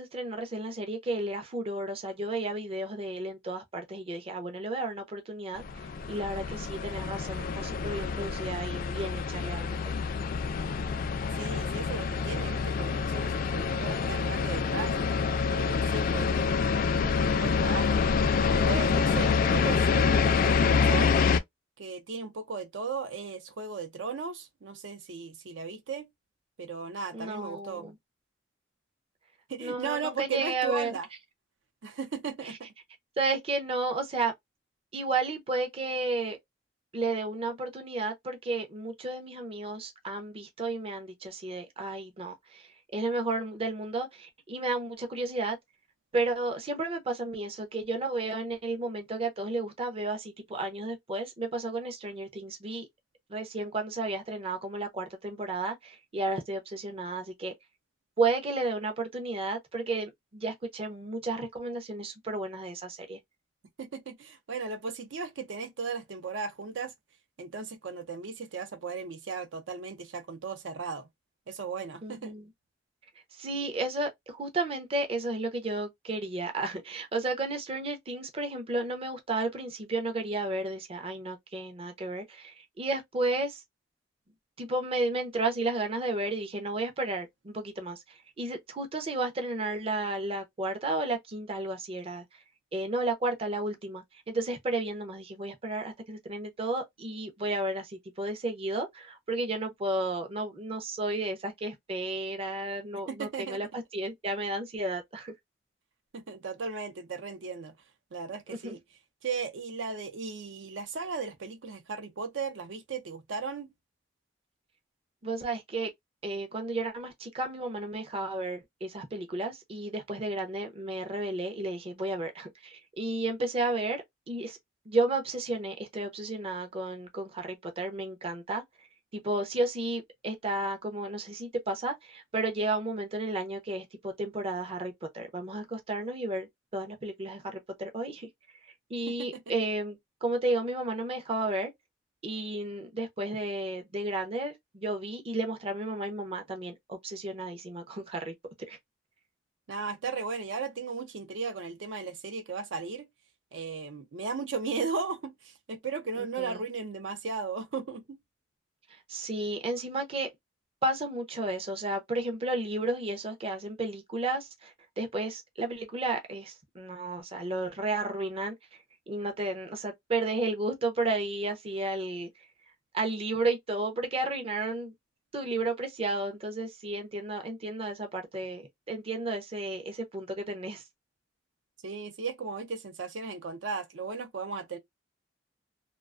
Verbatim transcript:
estrenó recién la serie que él era furor, o sea, yo veía videos de él en todas partes y yo dije, ah, bueno, le voy a dar una oportunidad. Y la verdad que sí, tenés razón, está súper bien producida y bien hecha realmente. Sí, sí, eso es lo que tiene. Que tiene un poco de todo, es Juego de Tronos, no sé si, si la viste, pero nada, también me gustó. No, no, No, no, nunca porque no llegué es a tu ver. onda. Sabes que no, o sea, igual y puede que le dé una oportunidad porque muchos de mis amigos han visto y me han dicho así de, ay, no, es lo mejor del mundo y me da mucha curiosidad, pero siempre me pasa a mí eso, que yo no veo en el momento que a todos les gusta, veo así tipo años después. Me pasó con Stranger Things, vi recién cuando se había estrenado como la cuarta temporada y ahora estoy obsesionada, así que puede que le dé una oportunidad porque ya escuché muchas recomendaciones súper buenas de esa serie. Bueno, lo positivo es que tenés todas las temporadas juntas, entonces cuando te envicies te vas a poder enviciar totalmente ya con todo cerrado. Eso es bueno. Ujú. Sí, eso, justamente eso es lo que yo quería. O sea, con Stranger Things, por ejemplo, no me gustaba al principio, no quería ver, decía, ay, no, que nada que ver. Y después tipo me, me entró así las ganas de ver y dije, no voy a esperar un poquito más. Y se- justo se iba a estrenar la, la cuarta o la quinta, algo así era. Eh, no, la cuarta, la última. Entonces esperé viendo más, dije, voy a esperar hasta que se estrene todo y voy a ver así tipo de seguido, porque yo no puedo, no, no soy de esas que esperan, no, no tengo la paciencia, me da ansiedad. Totalmente, te reentiendo. La verdad es que sí. Che, y la de, y la saga de las películas de Harry Potter, ¿las viste? ¿Te gustaron? Vos sabés que eh, cuando yo era más chica, mi mamá no me dejaba ver esas películas y después de grande me rebelé y le dije, voy a ver. Y empecé a ver y es- yo me obsesioné, estoy obsesionada con, con Harry Potter, me encanta. Tipo, sí o sí está como, no sé si te pasa, pero llega un momento en el año que es tipo temporada Harry Potter. Vamos a acostarnos y ver todas las películas de Harry Potter hoy. Y em, como te digo, mi mamá no me dejaba ver. Y después de, de grande, yo vi y le mostré a mi mamá y mi mamá también obsesionadísima con Harry Potter. No, está re bueno. Y ahora tengo mucha intriga con el tema de la serie que va a salir. Eh, me da mucho miedo. Espero que no, no la Ujú. arruinen demasiado. Sí, encima que pasa mucho eso, o sea, por ejemplo, libros y esos que hacen películas, después la película es, no, o sea, lo rearruinan y no te, o sea, perdes el gusto por ahí así al, al libro y todo porque arruinaron tu libro preciado. Entonces sí, entiendo, entiendo esa parte, entiendo ese, ese punto que tenés. Sí, sí, es como, viste, sensaciones encontradas. Lo bueno es que vamos a tener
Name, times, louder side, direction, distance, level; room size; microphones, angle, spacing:
voice 1, 0.0-9.9 18.9-19.2 27.1-27.9 29.6-30.9 32.4-32.6 33.2-34.3 34.9-36.4 36.9-45.6 46.1-52.9 53.3-57.5 58.2-63.2 72.0-72.4 73.4-83.6 84.6-92.3 92.7-105.3 108.5-108.7 115.2-115.9 116.2-124.6 124.9-128.6 129.1-136.5 136.7-138.3 138.9-141.7 142.2-148.3 148.7-148.8 156.2-156.6 159.1-160.3 160.8-168.5 169.1-172.3 172.9-174.9 175.3-178.6 178.9-180.8, right 2 dB, 30° right, 0.5 m, -33 dB
sound 1, 5.6-21.4, left 5 dB, 50° left, 0.3 m, -27 dB
voice 2, 11.3-14.9 15.5-16.6 16.9-18.0 18.5-21.1 21.8-26.1 26.6-27.9 29.5-31.1 31.8-32.7 63.8-66.9 67.4-71.1 71.5-72.3 103.1-103.6 106.1-107.7 108.1-108.8 109.2-113.7 139.1-139.4 149.7-153.1 153.5-158.2 181.8-184.8, right 5 dB, 85° right, 0.5 m, -36 dB
2.3 x 2.2 x 2.4 m
head